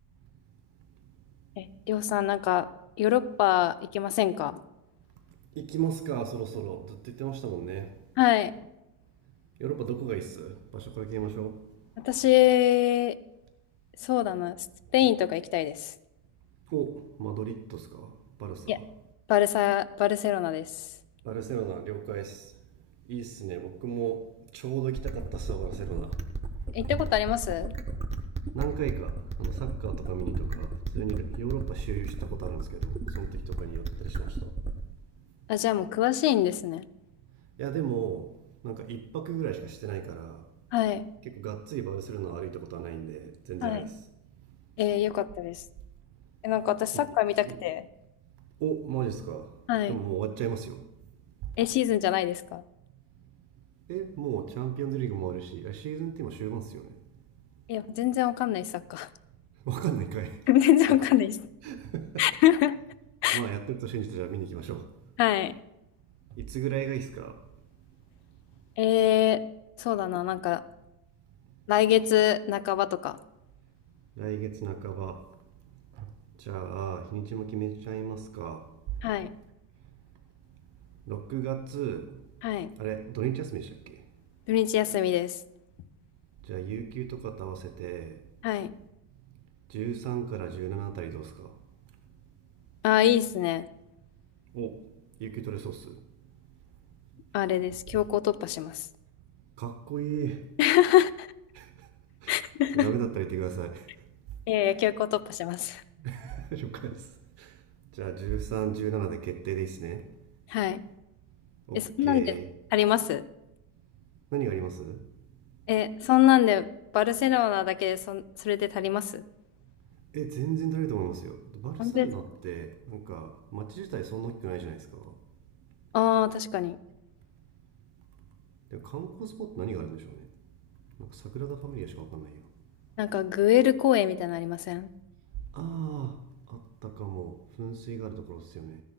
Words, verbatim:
え、りょうさん、なんか、ヨーロッパ行けませんか？行きますか、そろそろ。ずっと言ってましたもんね。はい。ヨーロッパどこがいいっす？場所から決めましょう。私、そうだな、スペインとか行きたいです。お、マドリッドっすか？バルサ？いや、バルサ、バルセロナです。バルセロナ、了解っす。いいっすね。僕もちょうど行きたかったっすわ、バルセロナ。行ったことあります？何回か、あのサッカーとか見にとか、普通にヨーロッパ周遊したことあるんですけど、その時とかに寄ったりしました。いあ、じゃあもう詳しいんですね。や、でも、なんか一泊ぐらいしかしてないから、はい。結構がっつりバルセロナ歩いたことはないんで、全然あはい。れです。えー、よかったです。え、なんか私サッカー見たくて。お、マジっすか？はい。でももう終わっちゃいますよ。え、シーズンじゃないですか？え、もうチャンピオンズリーグもあるし、シーズンって今終盤っすよね。いや、全然わかんないです、サッカわかんないかい。ー。全然わかんないです。まあやってると信じてじゃあ見に行きましょう。はい。いつぐらいがいいっすか？えー、そうだな、なんか、来月半ばとか。来月半ば。じゃあ、日にちも決めちゃいますか。はい。ろくがつ、はい。あれ、土日休みでしたっけ？土日休みです。じゃあ、有給とかと合わせて、はい。じゅうさんからじゅうななあたりどうっすか？あ、いいっすね。お、有給取れそうっす。あれです。強行突破します。かっこいい。ダメだったら言ってください。いやいや、強行突破します。了解です。じゃあ、じゅうさん、じゅうななで決定でいいっすね。はい。え、そんなんで OK。あります？何があります？え、そんなんで、バルセロナだけでそん、それで足ります？え、全然足りると思いますよ。バル本当ですか？セロナってなんか街自体そんな大きくないじゃないですか。ああー、確かに。でも観光スポット何があるんでしょうね。なんかサグラダ・ファミリアしかわかんないよ。なんか、グエル公園みたいなのありません？ああ、あったかも。噴水があるところっすよね。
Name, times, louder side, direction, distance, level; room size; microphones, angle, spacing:
voice 1, 1.6-2.7 3.0-4.6 8.2-8.5 12.0-13.2 14.0-14.6 14.9-15.9 18.7-18.8 19.3-20.7 26.7-27.7 35.5-36.9 40.7-41.0 43.6-43.9 44.8-45.6 46.4-47.9 49.7-49.9 51.6-52.6 57.7-59.1 60.5-61.4 62.2-62.8 63.2-63.4 65.2-65.5 68.8-69.4 69.8-70.6 71.7-73.2 79.0-79.3 82.4-82.7 84.5-85.4 88.4-88.7 92.8-93.7 97.3-98.9 100.6-101.3 102.3-102.9 104.5-105.8 110.5-110.8 111.7-112.3 112.7-113.2 115.7-116.7 116.9-119.2 121.8-122.1 125.9-126.8 133.0-134.9, left 13 dB, 80° left, 0.7 m, -25 dB
voice 2, 5.6-7.9 9.6-11.6 16.7-18.1 18.4-18.8 21.2-22.5 23.1-24.3 24.5-26.1 28.5-34.5 37.6-38.3 38.6-40.4 41.2-44.0 46.9-47.0 47.4-47.6 48.6-49.5 49.9-50.8 53.9-56.9 59.7-60.4 61.6-62.3 63.3-64.9 66.4-67.4 74.2-75.2 76.4-78.6 81.1-82.1 82.8-83.9 86.5-88.1 89.7-91.5 94.5-94.8 95.2-96.0 99.6-100.4 101.5-101.7 102.2-102.4 102.7-103.8 106.0-107.0 107.4-107.5 107.9-110.0 111.7-112.5 114.3-115.0 120.1-125.1 128.7-130.2 131.0-132.4 135.5-136.2 136.5-138.8, right 10 dB, 80° right, 0.9 m, -34 dB
sound 1, 25.0-35.0, right 3 dB, 15° right, 0.6 m, -34 dB
28.0 x 10.5 x 2.2 m
cardioid pair, 165°, 41 cm